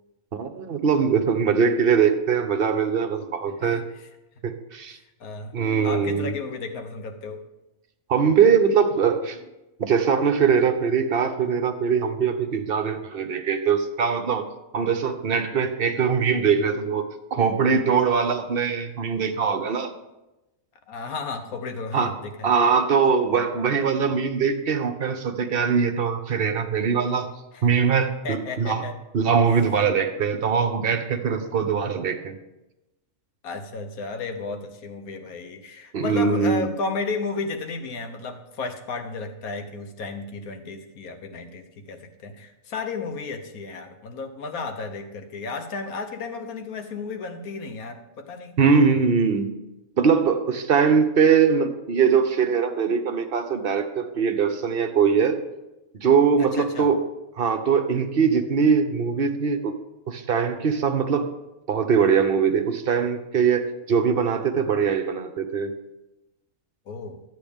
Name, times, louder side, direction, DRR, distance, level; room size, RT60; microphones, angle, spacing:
voice 1, 0.3-3.8 4.4-5.0 5.5-6.3 8.1-9.4 9.8-14.5 14.7-19.9 21.9-22.1 22.4-27.3 27.6-28.8 29.1-32.4 35.9-36.7 48.6-49.5 50.0-55.4 55.9-57.0 57.4-59.8 60.1-61.3 61.7-65.7, right 6 dB, 50° right, 8 dB, 0.8 m, -22 dB
voice 2, 3.6-4.1 4.9-7.4 20.9-22.6 27.5-27.6 28.2-29.0 33.4-49.0 56.4-56.9 66.9-67.2, left 4 dB, 85° left, 7 dB, 1.4 m, -33 dB
11.5 x 8.4 x 3.5 m, 0.99 s
omnidirectional pair, 1.5 m